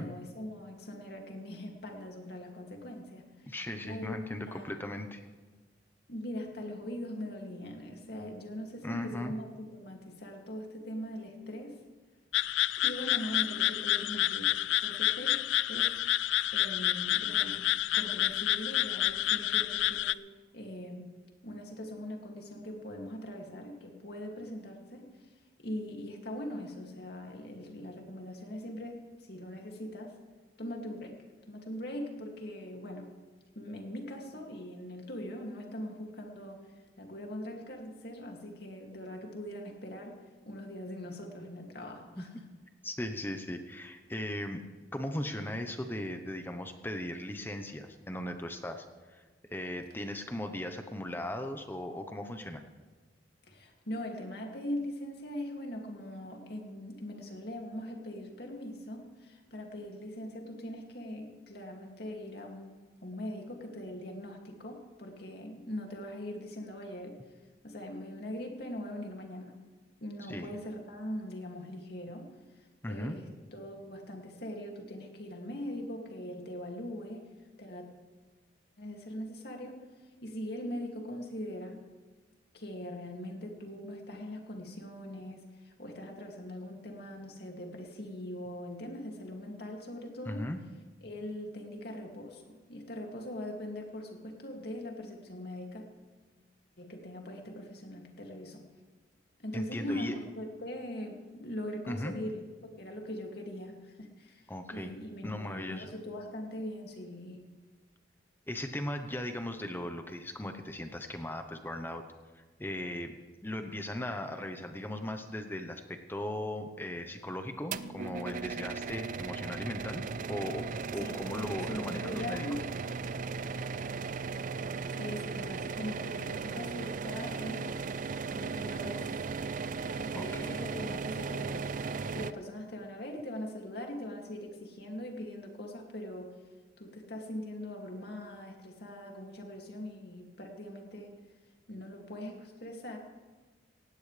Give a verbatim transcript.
pero eso no exonera que mi espalda sufra las consecuencias. Sí, sí, no Ay, entiendo completamente. mira, hasta los oídos me dolían. O sea, yo no sé si empecé Ujú. como a problematizar todo este tema del estrés. Y bueno, no, me parece que es más bien. Por suerte, pues, eh, digamos, comprensible, ya he sentido que eh, una situación, una condición que podemos atravesar, que puede presentarse, y, y está bueno eso, o sea, el- el- la recomendación es siempre, si lo necesitas, tómate un break, tómate un break porque, bueno, en mi caso y en el tuyo, no estamos buscando la cura contra el cáncer, así que de verdad que pudieran esperar unos días sin nosotros en el trabajo. Sí, sí, sí. Eh, ¿cómo funciona eso de, de, digamos, pedir licencias en donde tú estás? Eh, ¿tienes como días acumulados o, o cómo funciona? No, el tema de pedir licencia es, bueno, como en, en Venezuela le llamamos el pedir permiso. Para pedir licencia tú tienes que claramente ir a un, a un médico que te dé el diagnóstico, porque no te vas a ir diciendo, oye, o sea, me dio una gripe, no voy a venir mañana. No puede Sí. ser tan, digamos, ligero. Eh, Ujú. es todo bastante serio. Tú tienes que ir al médico, que él te evalúe, te haga de ser necesario. Y si el médico considera que realmente tú no estás en las condiciones o estás atravesando algún tema, no sé, depresivo, ¿entiendes? De salud mental sobre todo, Ujú. él te indica reposo. Y este reposo va a depender, por supuesto, de la percepción médica que tenga pues este profesional que te revisó. Entonces, Entiendo. nada, por Y, suerte logré ujú. conseguir, porque era lo que yo quería. Ok, Y, y no, me, me maravilloso. resultó bastante bien, sí. Ese tema ya, digamos, de lo, lo que dices, como de que te sientas quemada, pues burnout, eh, lo empiezan a, a revisar, digamos, más desde el aspecto eh, psicológico, como el desgaste emocional y mental, o, o cómo lo, lo Sí, manejan los médicos. realmente. Sí, sí, así como que te toca asegurarte de, de todo eso. Ok, Porque eso es lo que tienes que saber. Las personas te van a ver y te van a saludar y te van a seguir exigiendo y pidiendo cosas, pero tú te estás sintiendo abrumada, estresada, con mucha presión y prácticamente no lo puedes expresar.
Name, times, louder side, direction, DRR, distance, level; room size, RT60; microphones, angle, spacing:
voice 1, 0.0-3.5 3.8-4.7 6.1-11.8 12.8-15.4 15.7-16.0 16.5-17.6 17.9-20.2 20.5-21.1 21.4-25.1 25.6-30.1 30.6-31.1 31.5-33.1 33.5-36.6 37.0-40.2 40.5-42.3 53.4-62.7 63.0-67.2 67.6-69.6 70.0-72.3 72.9-77.3 77.6-77.9 78.8-79.8 80.2-81.8 82.5-90.5 91.0-95.9 96.8-98.6 99.4-102.4 102.8-104.4 104.7-107.4 121.0-121.2 121.7-122.7 125.0-127.7 128.3-129.1 130.0-131.7 132.1-136.3 136.8-141.1 141.7-143.0, left 1 dB, 60° left, 1 dB, 2.4 m, -41 dB
voice 2, 3.5-5.3 8.8-9.3 42.2-42.3 42.8-44.6 44.9-48.9 49.1-49.2 49.5-52.6 70.3-70.5 72.8-73.2 90.3-90.6 99.5-100.2 101.9-102.1 104.5-104.9 105.2-105.9 108.5-112.0 112.3-113.2 113.4-120.7 120.9-122.4 130.1-130.6, left 1 dB, 10° left, 6 dB, 0.9 m, -38 dB
sound 1, 12.3-20.1, left 14 dB, 90° left, 0.3 m, -29 dB
sound 2, 117.7-132.3, right 4 dB, 45° right, 0.5 m, -37 dB
18.5 x 16.0 x 3.4 m, 1.4 s
head